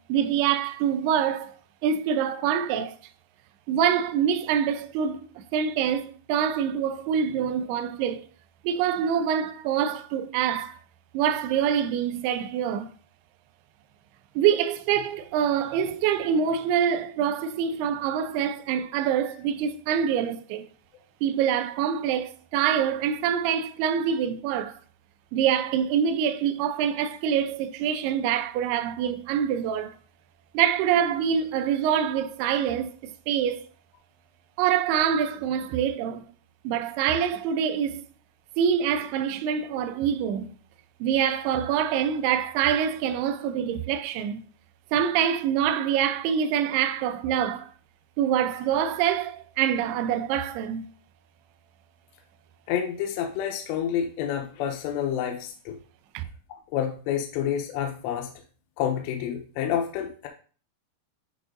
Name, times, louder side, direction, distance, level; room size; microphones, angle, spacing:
voice 1, 0.1-1.5 1.8-2.9 3.7-8.2 8.6-10.8 11.1-12.9 14.4-20.7 21.2-24.7 25.3-29.9 30.5-33.6 34.6-36.2 36.6-38.0 38.6-40.5 41.0-44.4 44.9-47.7 48.2-50.9 56.1-56.2, right 8 dB, 85° right, 2.3 m, -25 dB
voice 2, 52.7-55.8 56.7-58.3 58.8-60.3, left 9 dB, 80° left, 2.8 m, -28 dB
9.3 x 4.3 x 2.6 m
omnidirectional pair, 5.4 m